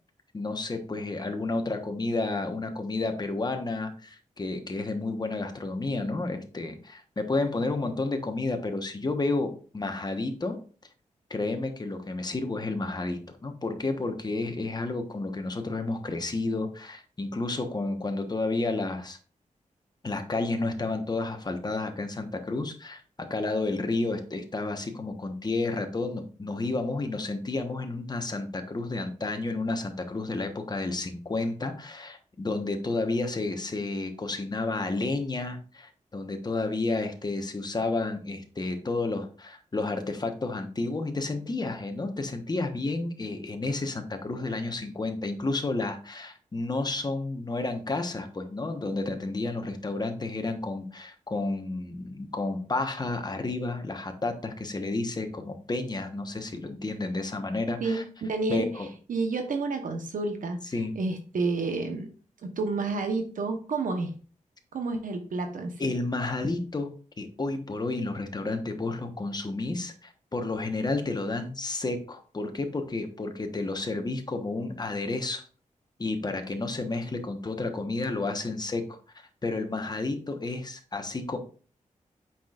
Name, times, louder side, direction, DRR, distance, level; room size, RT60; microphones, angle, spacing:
voice 1, 0.3-10.6 11.3-19.2 20.0-58.0 58.5-58.9 60.7-60.9 65.8-75.5 76.0-81.4, left 2 dB, 30° left, 5 dB, 1.1 m, -31 dB
voice 2, 57.8-58.7 59.1-60.6 61.0-62.1 62.4-64.1 64.7-65.9, right 3 dB, 85° right, 5 dB, 1.0 m, -30 dB
8.2 x 5.9 x 2.5 m, 0.39 s
wide cardioid pair, 105°, 13 cm